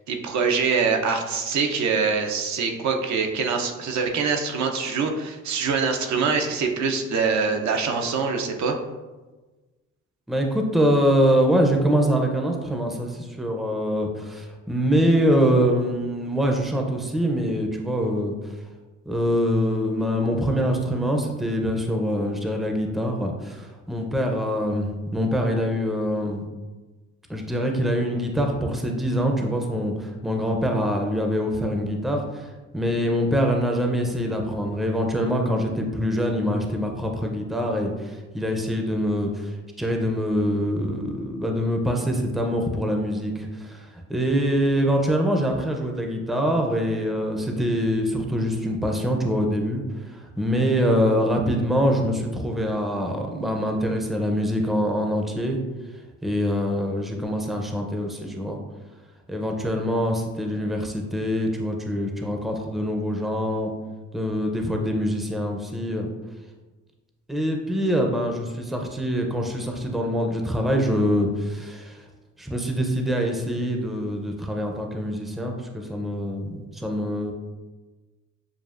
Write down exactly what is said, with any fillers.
tes projets euh, artistiques, euh, c'est quoi que quel, c'est avec quel instrument tu joues? Si tu joues un instrument, est-ce que c'est plus de, de la chanson, je sais pas. Bah écoute, euh, ouais, j'ai commencé avec un instrument, ça c'est sûr. Euh, mais euh, moi je chante aussi, mais tu vois, euh, euh, ma- mon premier instrument c'était bien sûr, euh, je dirais la guitare. Mon père, euh, mon père il a eu, euh, je dirais qu'il a eu une guitare pour ses dix ans, tu vois, son, mon grand-père a- lui avait offert une guitare, mais mon père n'a jamais essayé d'apprendre. Et éventuellement, quand j'étais plus jeune, il m'a acheté ma propre guitare et il a essayé de me, je dirais, de me, bah, de me passer cet amour pour la musique. Et éventuellement, j'ai appris à jouer de la guitare et euh, c'était surtout juste une passion, tu vois, au début. Mais euh, rapidement, je me suis trouvé à, à m'intéresser à la musique en, en entier et euh, j'ai commencé à chanter aussi, tu vois. Éventuellement, c'était l'université, tu vois, tu, tu rencontres de nouveaux gens, de- des fois des musiciens aussi. Et puis, euh, ben, je suis sorti, quand je suis sorti dans le monde du travail, je, je me suis décidé à essayer de, de travailler en tant que musicien, puisque ça me, ça me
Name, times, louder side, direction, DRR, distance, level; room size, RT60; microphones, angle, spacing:
voice 1, 0.1-8.8, right 5 dB, 65° right, 4 dB, 0.6 m, -24 dB
voice 2, 10.3-18.5 19.1-26.4 27.3-55.6 56.2-58.6 59.3-63.7 64.1-66.1 67.3-72.0 72.4-77.3, equal, ahead, 2 dB, 0.5 m, -24 dB
7.0 x 2.4 x 2.4 m, 1.2 s
cardioid pair, 90°, 30 cm